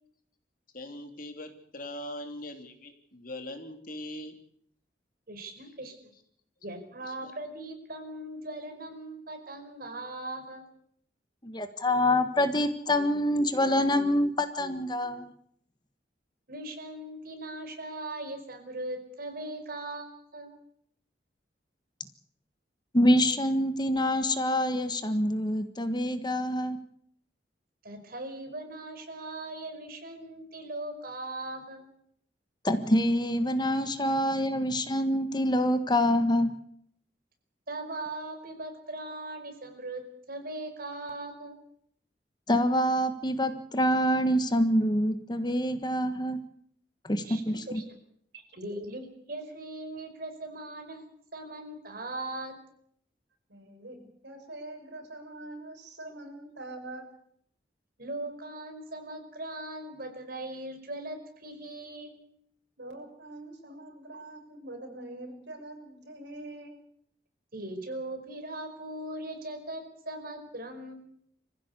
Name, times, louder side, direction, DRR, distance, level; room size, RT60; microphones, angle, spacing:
voice 1, 0.7-4.3 7.0-7.3, left 1 dB, 55° left, 6 dB, 3.2 m, -41 dB
voice 2, 5.3-5.9 6.6-10.6 16.5-20.5 27.8-31.8 37.7-40.0 40.3-41.5 47.2-48.0 48.6-51.0 51.3-52.5 58.0-62.2 67.5-71.0, right 2 dB, 55° right, 5 dB, 5.0 m, -39 dB
voice 3, 11.4-15.3 22.9-26.8 32.6-36.5 42.5-46.4 47.0-47.8, equal, 25° left, 10 dB, 1.5 m, -26 dB
voice 4, 53.5-57.0 62.8-66.7, right 2 dB, 80° right, 3 dB, 6.7 m, -44 dB
24.5 x 15.5 x 8.4 m, 0.68 s
head